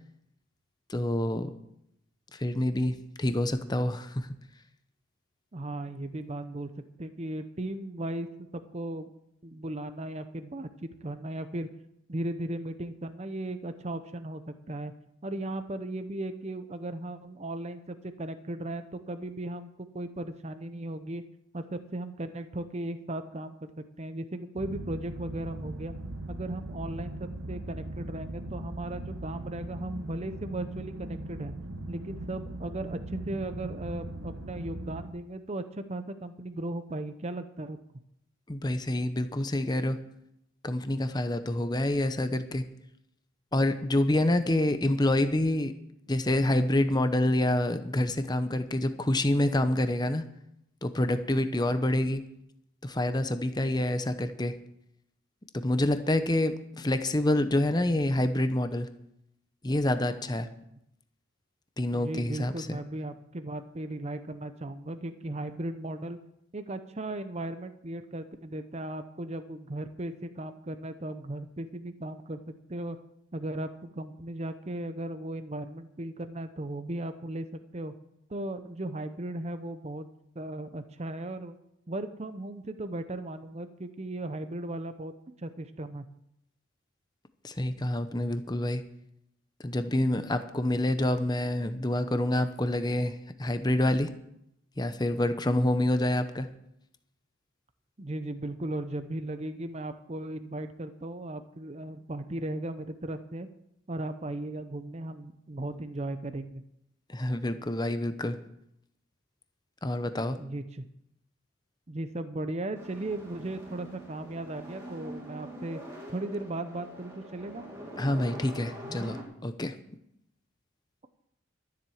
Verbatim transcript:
तो फिर may be ठीक हो सकता हो। हाँ, ये भी बात बोल सकते हैं कि टीम वाइज सबको बुलाना या फिर बातचीत करना या फिर धीरे धीरे मीटिंग करना, ये एक अच्छा ऑप्शन हो सकता है। और यहाँ पर ये भी है कि अगर हम ऑनलाइन सबसे कनेक्टेड रहें तो कभी भी हमको कोई परेशानी नहीं होगी, और सबसे हम कनेक्ट होके एक साथ काम कर सकते हैं। जैसे कि कोई भी प्रोजेक्ट वगैरह हो गया, अगर हम ऑनलाइन सबसे कनेक्टेड रहेंगे तो हमारा जो काम रहेगा, हम भले से वर्चुअली कनेक्टेड है लेकिन सब अगर अच्छे से अगर अ, अपना योगदान देंगे तो अच्छा खासा कंपनी ग्रो हो पाएगी। क्या लगता है आपको? भाई सही, बिल्कुल सही कह रहे हो। कंपनी का फ़ायदा तो होगा ही ऐसा करके। और जो भी है ना कि एम्प्लॉय भी जैसे हाइब्रिड मॉडल या घर से काम करके जब खुशी में काम करेगा ना, तो प्रोडक्टिविटी और बढ़ेगी। तो फ़ायदा सभी का ही है ऐसा करके। तो मुझे लगता है कि फ्लेक्सिबल जो है ना, ये हाइब्रिड मॉडल, ये ज़्यादा अच्छा है तीनों के जी हिसाब बिल्कुल, से। मैं भी आपके बात पे रिलाई करना चाहूँगा, क्योंकि हाइब्रिड मॉडल एक अच्छा एनवायरनमेंट क्रिएट करके देता है। आपको जब घर पे से काम करना है तो आप घर पे से भी काम कर सकते हो। अगर आपको कंपनी जाके अगर वो एनवायरनमेंट फील करना है तो वो भी आप ले सकते हो। तो जो हाइब्रिड है वो बहुत अ, अच्छा है। और वर्क फ्रॉम होम से तो बेटर मानूंगा, क्योंकि ये हाइब्रिड वाला बहुत अच्छा सिस्टम है। सही कहा आपने, बिल्कुल भाई। तो जब भी आपको मिले जॉब, मैं दुआ करूँगा आपको लगे हाइब्रिड वाली, या फिर वर्क फ्रॉम होम ही हो जाए आपका। जी जी बिल्कुल, और जब भी लगेगी मैं आपको इनवाइट करता हूँ। आपकी पार्टी रहेगा मेरे तरफ से, और आप आइएगा घूमने, हम बहुत इंजॉय करेंगे। बिल्कुल भाई, बिल्कुल। और बताओ। जी जी। जी सब बढ़िया है। चलिए, मुझे थोड़ा सा काम याद आ गया तो मैं आपसे थोड़ी देर बाद बात करूँ तो चलेगा? हाँ भाई, ठीक है, चलो। ओके।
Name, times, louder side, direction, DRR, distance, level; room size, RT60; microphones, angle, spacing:
voice 1, 0.9-1.5 2.3-4.3 38.5-40.0 40.6-42.6 43.5-45.7 46.1-50.2 50.8-52.2 52.8-54.5 55.5-58.9 59.6-60.5 61.8-62.8 87.4-88.8 89.6-93.1 93.4-94.1 94.8-96.5 107.1-108.4 109.8-110.4 118.0-119.2 119.4-119.7, left 1 dB, 20° left, 10 dB, 0.8 m, -27 dB
voice 2, 5.5-6.7 7.0-8.3 8.5-9.1 9.4-11.7 12.1-14.9 15.2-21.2 21.5-25.9 26.3-31.5 31.9-35.6 35.9-37.8 61.9-66.2 66.5-73.0 73.3-77.9 78.3-80.1 80.3-81.5 81.9-85.1 85.4-86.0 98.0-103.5 103.9-106.6 110.4-110.8 111.9-115.8 116.1-117.7, right 1 dB, 30° right, 9 dB, 0.7 m, -36 dB
sound 1, 24.6-35.1, right 1 dB, 90° right, 1.1 m, -39 dB
sound 2, 112.7-119.2, equal, 15° right, 2.6 m, -44 dB
13.0 x 7.7 x 7.2 m, 0.79 s
head